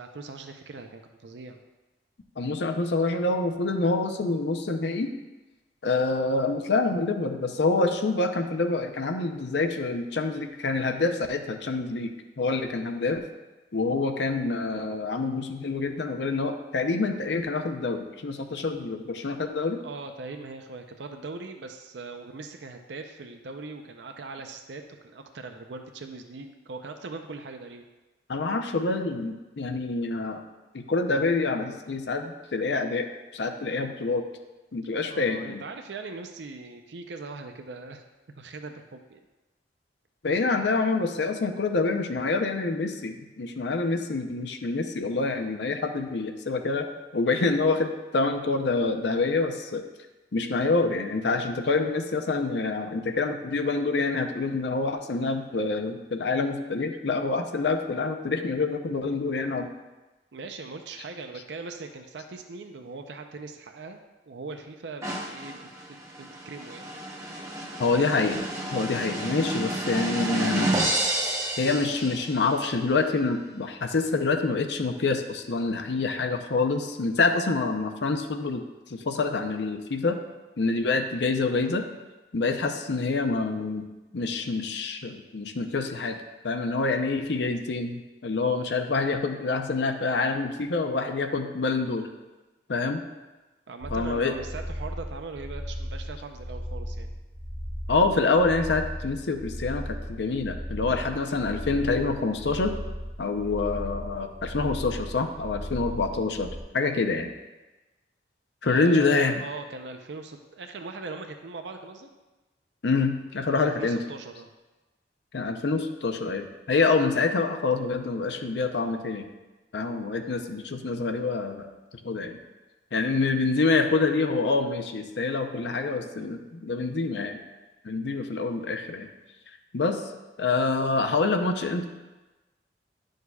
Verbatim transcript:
ألفين وتسعتاشر دي فكرة كان فظيع. الموسم ألفين وتسعتاشر ده هو المفروض ان هو وصل نص النهائي آه طلعنا من الليفر. بس هو شوف بقى كان في الليفر كان عامل ازاي في الشامبيونز ليج. كان الهداف ساعتها الشامبيونز ليج هو اللي كان هداف، وهو كان آه عامل موسم حلو جدا. وغير ان هو تقريبا تقريبا كان واخد الدوري ألفين وتسعتاشر برشلونه خد الدوري. اه تقريبا هي اخويا كانت واخده الدوري بس آه، وميسي كان هداف في الدوري وكان أك- اعلى اسيستات وكان اكتر ريبورت في تشامبيونز ليج. هو كان اكتر جول في كل حاجه تقريبا. انا ما اعرفش والله ال- يعني آه، الكره الذهبيه دي على اساس ايه؟ ساعات تلاقيها اداء وساعات تلاقيها بطولات، ما بتبقاش اه انت فاهم. عارف يعني ان ميسي في كذا واحده كده واخدها بالحب يعني. بعيدا عن ده يا عمر، بس هي اصلا الكره الذهبيه مش معيار يعني من ميسي، مش معيار ميسي، مش من ميسي والله. يعني اي حد بيحسبها كده وبين ان هو واخد ثمان كور ده- ذهبيه بس مش معيار. يعني انت عشان تقيم ميسي مثلا يعني انت كده لما تديله بالون دور يعني هتقول ان هو احسن لاعب في في العالم وفي التاريخ. لا، هو احسن لاعب في العالم في التاريخ من غير ما ياخد بالون دور يعني. ماشي ما قلتش حاجه، انا بتكلم مثلا كان ساعات في سنين بيبقى هو في حد تاني يستحقها وهو الفيفا بت ايه بت بت بتكرمه يعني. هو دي حقيقة، هو دي حقيقة ماشي. بس يعني هي مش مش معرفش دلوقتي، م- حاسسها دلوقتي ما بقتش مقياس اصلا لاي حاجه خالص من ساعه اصلا ما ما فرانس فوتبول انفصلت عن الفيفا، ان دي بقت جايزه وجايزه. بقيت حاسس ان هي ما مش مش مش مقياس لحاجه. فاهم ان هو يعني ايه في جايزتين اللي هو مش عارف واحد ياخد احسن لاعب في عالم الفيفا وواحد ياخد بالون دور. فاهم؟ عامة فما انا من بقيت ساعة الحوار ده اتعمل وهي مبقتش مبقاش ليها طعم زي الأول خالص يعني. اه في الاول يعني ساعه ميسي وكريستيانو كانت جميله، اللي هو لحد مثلا ألفين تقريبا وخمستاشر او آه، ألفين وخمستاشر صح او ألفين وأربعتاشر حاجه كده يعني، في الرينج ده اه يعني. اه كان ألفين وستة آخر واحدة اللي هما كانوا اتنين مع بعض كان قصدك؟ امم اخر ولا واحده كانت امتى؟ ألفين وستاشر ده؟ كان ألفين وستاشر ايوه. هي او من ساعتها بقى خلاص بجد ما بقاش ليها طعم تاني. فاهم؟ بقيت ناس بتشوف ناس غريبه تاخدها يعني. يعني ان بنزيما ياخدها دي هو اه ماشي يستاهلها وكل حاجه، بس ده بنزيما يعني، بنزيما في الاول والاخر يعني. بس أه هقول لك ماتش انتر.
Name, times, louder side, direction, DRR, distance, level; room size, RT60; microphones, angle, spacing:
voice 1, 0.0-1.6 19.8-27.8 35.1-38.0 38.4-39.2 60.3-64.0 64.3-66.9 93.7-97.1 108.6-112.1 113.5-114.5, right 3 dB, 70° right, 5 dB, 0.5 m, -40 dB
voice 2, 2.4-5.1 5.8-13.2 13.7-19.8 28.3-30.4 30.7-33.1 33.3-34.2 34.7-35.6 40.2-46.9 47.1-49.8 50.3-59.7 67.8-70.7 71.6-78.6 78.9-80.2 80.6-81.8 82.3-83.9 84.1-86.2 86.4-92.1 92.7-93.0 93.9-94.3 97.9-102.8 103.2-107.3 108.6-109.4 112.8-114.0 115.3-119.3 119.7-121.7 122.0-122.4 122.9-127.4 127.8-129.1 129.7-130.0 130.4-131.9, left 3 dB, 70° left, 6 dB, 0.6 m, -26 dB
sound 1, 65.0-72.6, right 1 dB, 20° right, 0.9 m, -30 dB
sound 2, 93.8-106.6, equal, 30° left, 1.1 m, -36 dB
11.0 x 6.4 x 2.3 m, 1.1 s
head